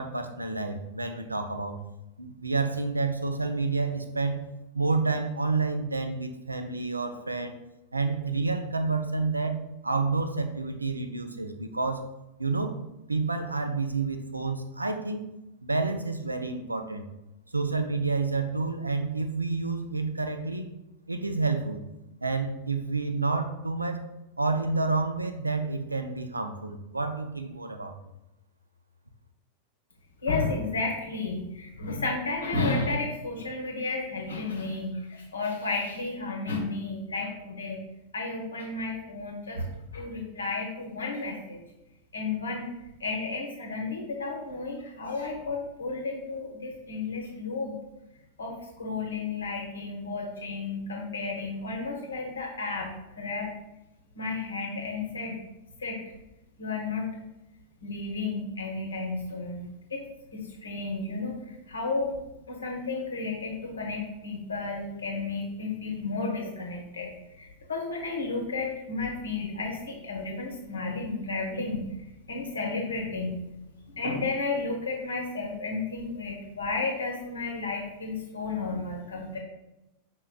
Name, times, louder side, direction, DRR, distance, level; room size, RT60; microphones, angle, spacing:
voice 1, 0.0-1.8 2.2-4.4 4.7-7.6 7.9-12.0 12.4-12.7 13.1-15.2 15.6-17.1 17.5-20.6 21.1-21.8 22.2-24.0 24.4-28.0, right 3 dB, 80° right, 7 dB, 0.4 m, -29 dB
voice 2, 30.2-37.8 38.1-41.6 42.1-42.7 43.0-47.8 48.4-53.5 54.1-55.4 55.8-56.0 56.6-57.1 57.8-59.6 59.9-60.0 60.3-62.2 62.5-71.8 72.3-73.4 73.9-79.4, left 3 dB, 70° left, 1 dB, 1.0 m, -32 dB
5.5 x 3.6 x 2.3 m, 0.92 s
figure-of-eight pair, 90°, 0 cm